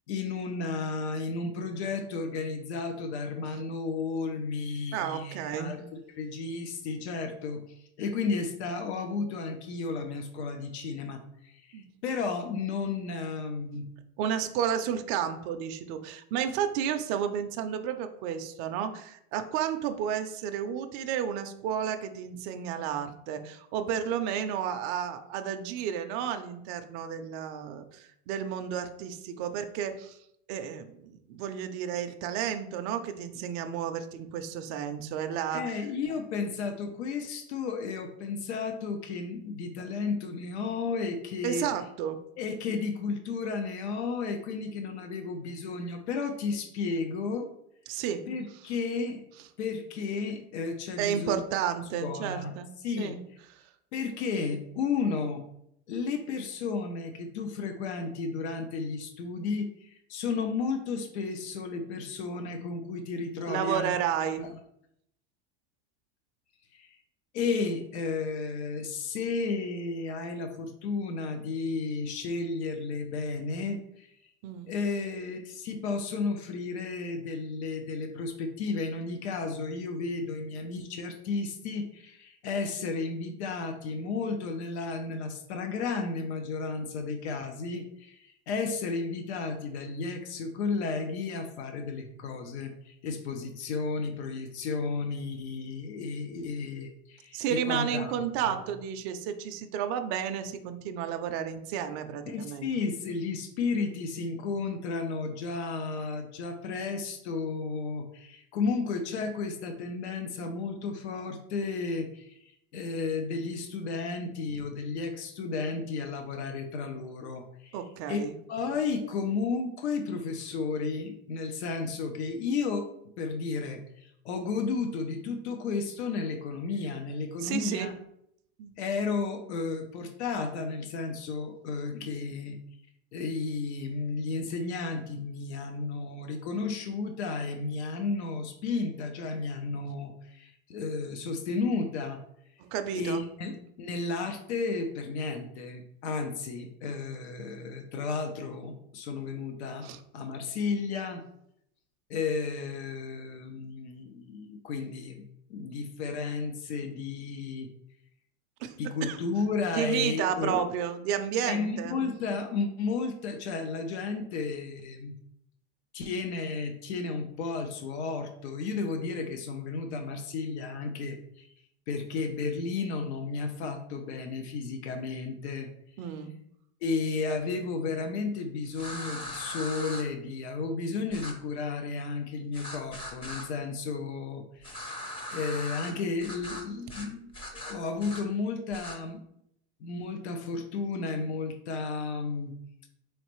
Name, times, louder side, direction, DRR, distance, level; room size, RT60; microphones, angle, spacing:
voice 1, 0.1-5.8 6.2-13.9 35.5-41.7 42.4-47.5 48.3-49.2 49.6-51.4 52.0-52.6 52.8-53.2 53.9-55.4 55.9-63.9 64.3-64.5 66.7-67.0 67.3-74.1 74.7-98.1 98.5-98.6 102.3-117.8 118.1-118.2 118.5-122.9 123.2-127.9 128.8-132.6 133.1-142.2 142.9-149.9 150.1-151.2 152.1-155.2 155.5-157.7 158.8-160.6 161.5-165.1 165.9-171.5 171.9-175.7 176.8-189.2 189.8-192.5 192.8-192.9, left 4 dB, 85° left, 6 dB, 0.7 m, -33 dB
voice 2, 4.9-5.7 11.7-11.8 14.2-30.2 30.5-35.8 41.4-42.2 47.9-48.2 51.0-53.2 63.5-64.4 74.4-74.7 97.3-102.7 117.7-118.4 127.4-127.9 128.6-128.7 142.6-143.3 149.8-150.0 158.6-159.2 159.7-162.0 176.0-176.3, right 9 dB, 40° right, 7 dB, 0.4 m, -32 dB
sound 1, 178.7-180.0 181.1-181.3 182.5-183.5 184.6-185.9 186.2-186.6 186.9-187.1 187.3-188.2 188.7-189.0, left 1 dB, 15° left, 0.6 m, -39 dB
4.1 x 3.2 x 3.0 m, 0.73 s
supercardioid pair, 140°, 33 cm